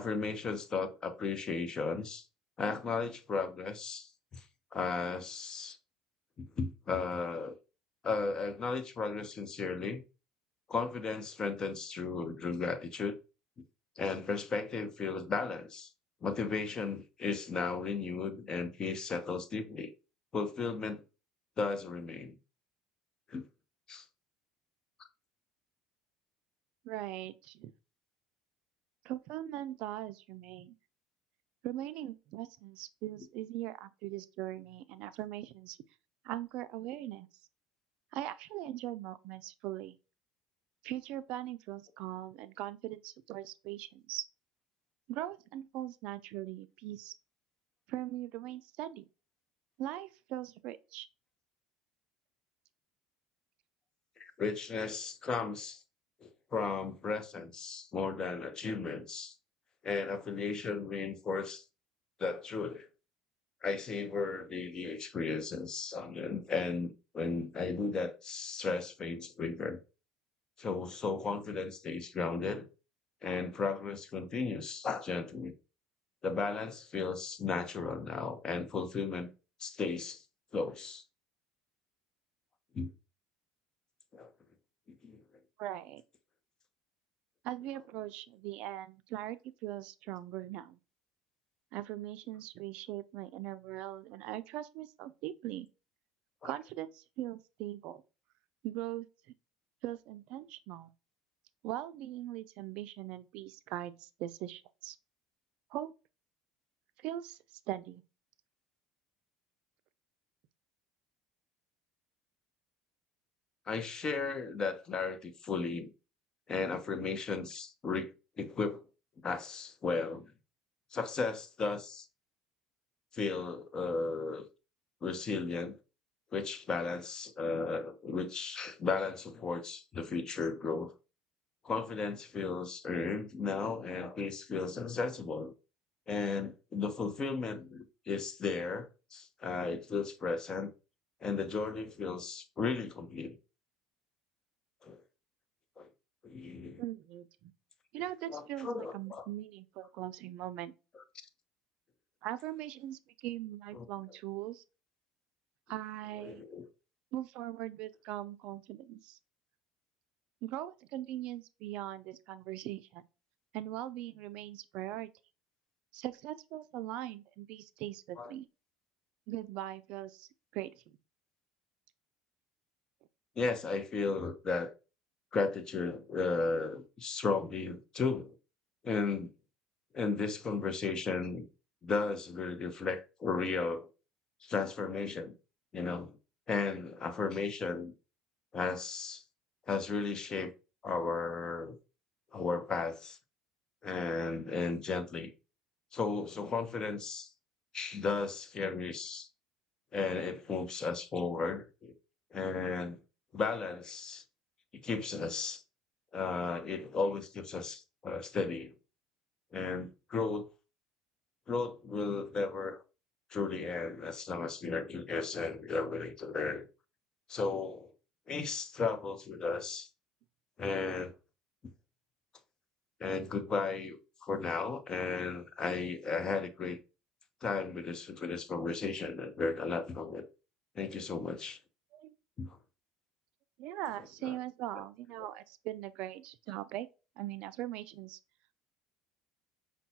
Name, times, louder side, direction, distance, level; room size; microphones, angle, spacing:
voice 1, 0.0-2.2 2.6-4.4 4.7-5.8 6.4-7.5 8.0-10.0 10.7-13.2 14.0-15.9 16.2-19.9 20.3-21.0 21.6-22.3 23.3-23.4 23.9-24.0 54.2-55.8 56.2-59.3 59.8-61.6 62.2-62.9 63.6-69.8 70.6-72.7 73.2-75.5 76.2-79.3 79.6-80.2 80.5-81.0 82.7-82.9 84.1-84.3 85.0-85.2 96.4-96.5 113.7-115.9 116.5-118.8 119.2-120.3 120.9-122.1 123.1-124.4 125.0-125.8 126.3-130.9 131.6-135.5 136.1-140.7 141.2-143.4 144.8-145.0 145.8-145.9 146.2-146.8 148.3-149.2 150.9-151.0 153.7-153.8 156.2-156.7 168.2-168.3 173.4-174.7 175.3-178.3 178.8-179.3 179.9-181.4 181.8-183.9 184.4-185.3 185.7-186.1 186.5-187.9 188.5-189.2 189.7-190.5 190.8-191.7 192.3-193.2 193.8-195.3 195.9-197.3 197.7-199.3 199.9-201.9 202.3-203.0 203.3-204.2 204.8-205.6 206.1-208.7 209.5-210.4 211.5-212.8 213.3-216.6 217.3-217.9 218.3-219.9 220.6-221.1 223.0-226.8 227.4-230.2 230.7-231.6 232.4-232.6 234.2-234.3, left 4 dB, 40° left, 0.7 m, -35 dB
voice 2, 26.8-27.7 29.0-30.8 31.6-35.8 36.2-37.3 38.1-40.0 40.8-44.2 45.1-47.2 47.9-49.0 49.8-51.1 85.6-86.0 87.4-90.8 91.7-95.7 96.4-98.0 98.6-99.1 99.8-100.9 101.6-105.0 105.7-105.9 107.0-108.0 146.8-147.5 147.9-148.7 148.9-150.8 152.2-154.6 155.7-156.4 157.1-159.2 160.4-163.0 163.5-165.1 165.9-168.5 169.3-170.8 231.9-232.1 233.6-236.9 237.2-238.2, right 14 dB, 65° right, 0.3 m, -40 dB
5.3 x 2.2 x 2.7 m
hypercardioid pair, 75°, 2 cm